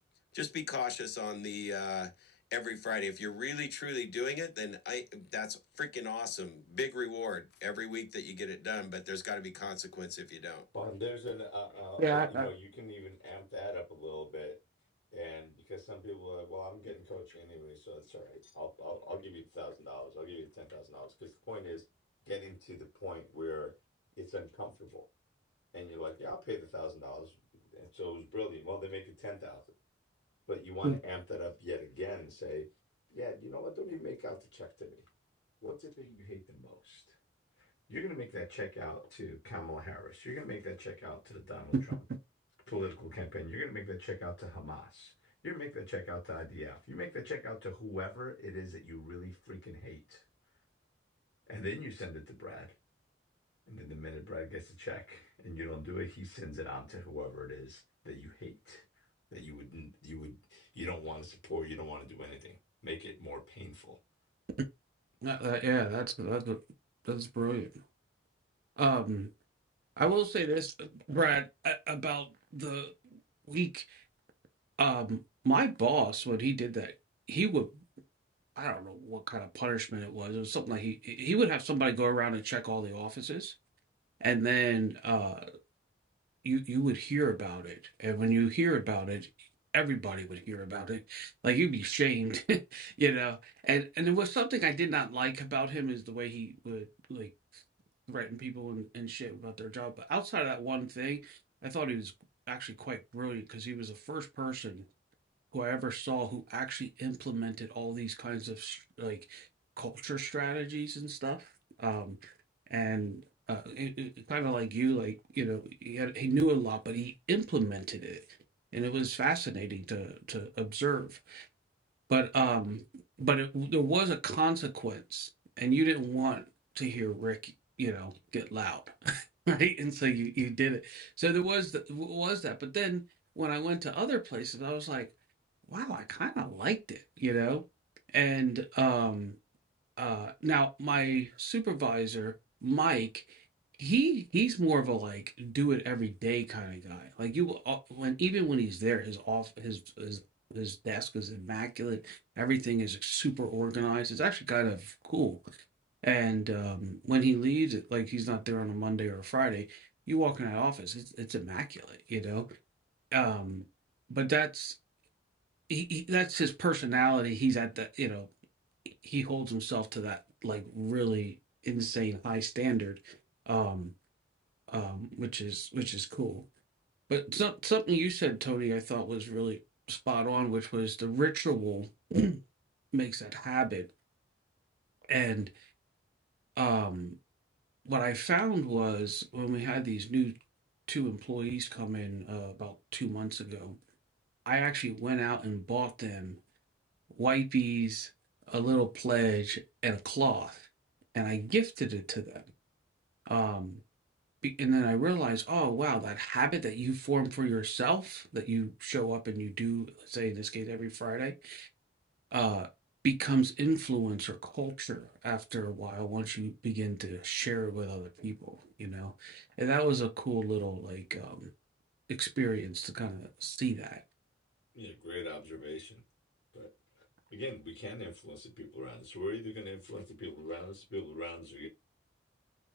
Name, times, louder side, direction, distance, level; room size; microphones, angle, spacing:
voice 1, 0.3-10.6, left 5 dB, 60° left, 0.4 m, -38 dB
voice 2, 10.7-14.6 15.1-21.8 22.3-23.7 24.2-25.1 25.7-29.6 30.5-32.7 33.1-35.0 35.6-37.1 37.6-42.0 42.7-50.2 51.5-52.7 53.7-58.8 59.3-62.6 62.8-64.0 224.7-226.0 226.5-226.7 227.0-227.1 227.3-231.7, left 2 dB, 80° left, 1.1 m, -42 dB
voice 3, 12.0-12.5 30.8-31.0 41.7-41.8 65.2-66.6 67.0-67.7 68.8-69.3 70.0-72.3 72.5-73.2 73.5-74.0 74.8-76.9 77.3-77.8 78.6-83.5 84.2-85.5 86.4-89.3 89.7-97.3 98.1-102.1 102.5-104.9 105.5-109.5 109.8-111.5 111.8-112.3 112.7-113.2 113.5-118.2 118.7-121.5 122.1-125.3 125.6-126.4 126.8-127.5 127.8-133.0 133.4-135.1 135.7-137.6 138.1-139.4 140.0-142.3 142.6-143.4 143.8-150.2 150.5-155.4 156.0-162.5 163.1-163.6 164.1-164.7 165.7-168.3 169.0-171.3 171.6-173.2 173.5-173.9 174.7-176.4 177.1-179.6 179.9-182.4 182.9-183.9 185.1-185.5 186.6-187.2 187.9-190.4 190.9-193.8 194.5-196.4 197.2-198.1 198.5-200.7 201.1-202.4 203.3-203.8 204.4-211.7 212.3-212.7 213.0-221.5 222.1-224.0, right 4 dB, 55° right, 0.4 m, -32 dB
2.3 x 2.2 x 3.2 m
head